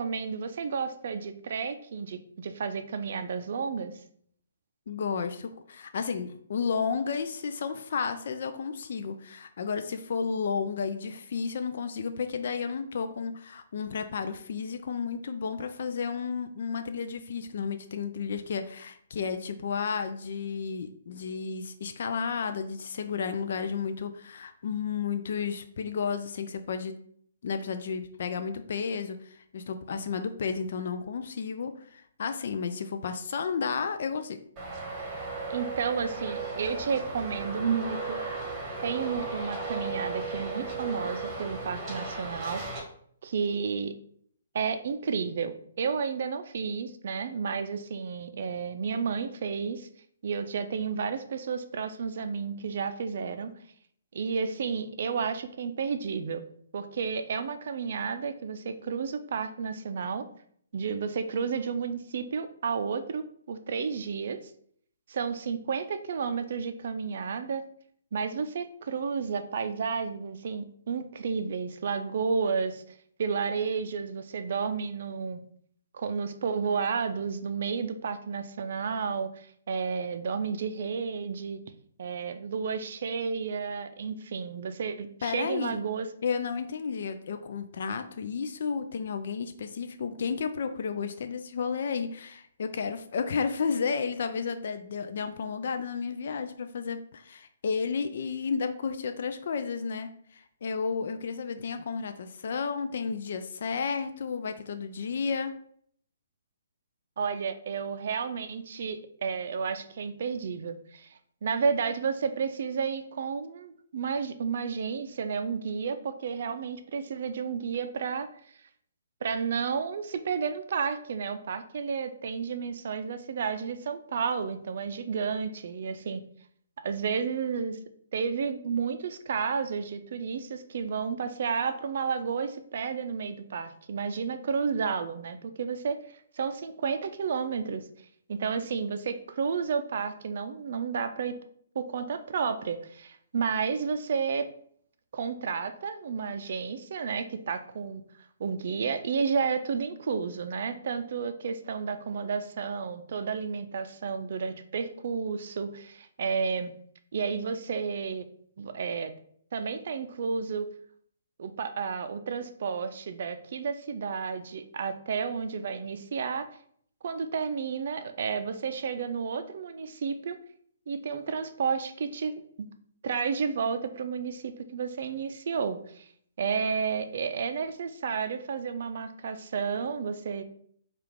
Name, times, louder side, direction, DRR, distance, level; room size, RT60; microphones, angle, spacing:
voice 1, 0.0-3.9 35.5-38.2 38.8-42.6 43.2-43.9 44.5-49.9 50.2-53.5 54.1-56.5 56.7-60.3 60.7-64.4 65.1-67.6 68.1-72.8 73.2-75.4 75.9-81.6 82.0-86.1 107.2-118.3 119.2-126.2 126.8-127.8 128.1-137.9 138.3-141.4 141.8-144.5 145.1-148.0 148.4-156.7 157.1-158.3 158.6-159.1 159.5-160.7 161.4-166.5 167.0-170.4 170.9-172.3 172.6-172.7 173.0-176.1 176.4-180.4, right 6 dB, 55° right, 9 dB, 0.4 m, -31 dB
voice 2, 4.9-26.9 27.4-34.4 85.2-85.8 86.2-105.5, left 5 dB, 60° left, 8 dB, 0.4 m, -32 dB
Traffic noise roadway noise, 34.6-42.8, right 3 dB, 20° right, 1.2 m, -35 dB
4.7 x 2.4 x 3.5 m, 0.62 s
hypercardioid pair, 155°, 0 cm